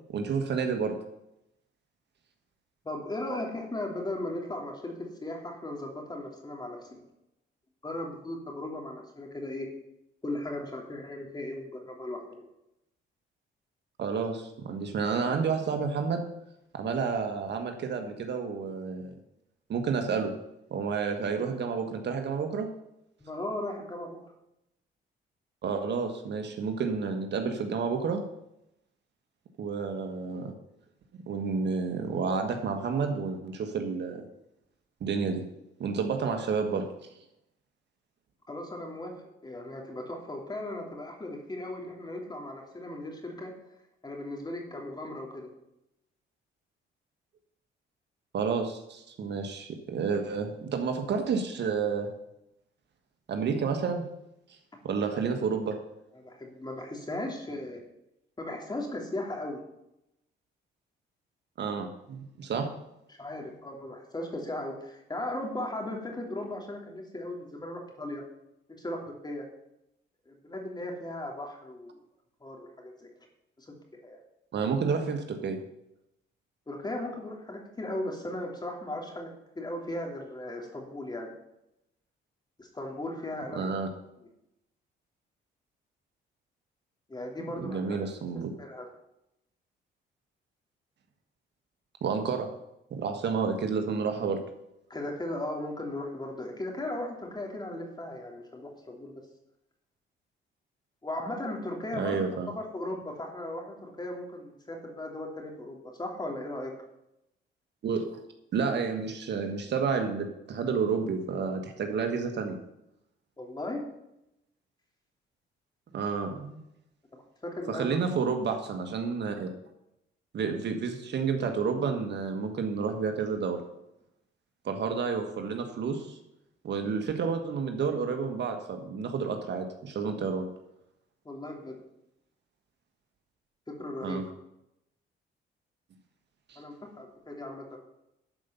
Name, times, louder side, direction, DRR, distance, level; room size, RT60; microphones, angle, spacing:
voice 1, 0.1-1.0 14.0-16.2 16.7-19.2 19.7-20.4 20.7-22.7 25.6-28.2 29.6-30.6 31.3-34.2 35.0-35.4 35.8-36.9 48.3-52.1 53.3-54.1 54.8-55.8 61.6-62.7 74.5-75.6 83.5-83.9 87.4-88.5 92.0-92.6 92.9-94.4 102.0-102.5 107.8-108.2 108.5-112.6 115.9-116.6 117.7-119.5 120.3-123.6 124.6-126.2 126.6-130.5 134.0-134.2 136.5-136.6, right 5 dB, 60° right, 5 dB, 1.5 m, -30 dB
voice 2, 2.8-7.0 7.8-9.7 10.2-12.4 23.2-24.2 38.5-39.2 39.4-43.5 44.0-45.5 56.2-57.8 58.4-59.6 63.1-68.2 68.8-69.4 70.3-72.0 72.4-73.1 73.6-73.7 74.0-74.2 76.7-81.3 82.6-83.7 84.2-84.3 87.1-88.0 88.6-88.9 94.9-99.1 101.0-102.2 102.5-106.7 113.4-113.9 117.4-117.9 131.2-131.8 133.7-134.3 136.5-137.8, left 1 dB, 20° left, 1 dB, 2.9 m, -37 dB
11.5 x 5.2 x 6.9 m, 0.85 s
cardioid pair, 90°, 20 cm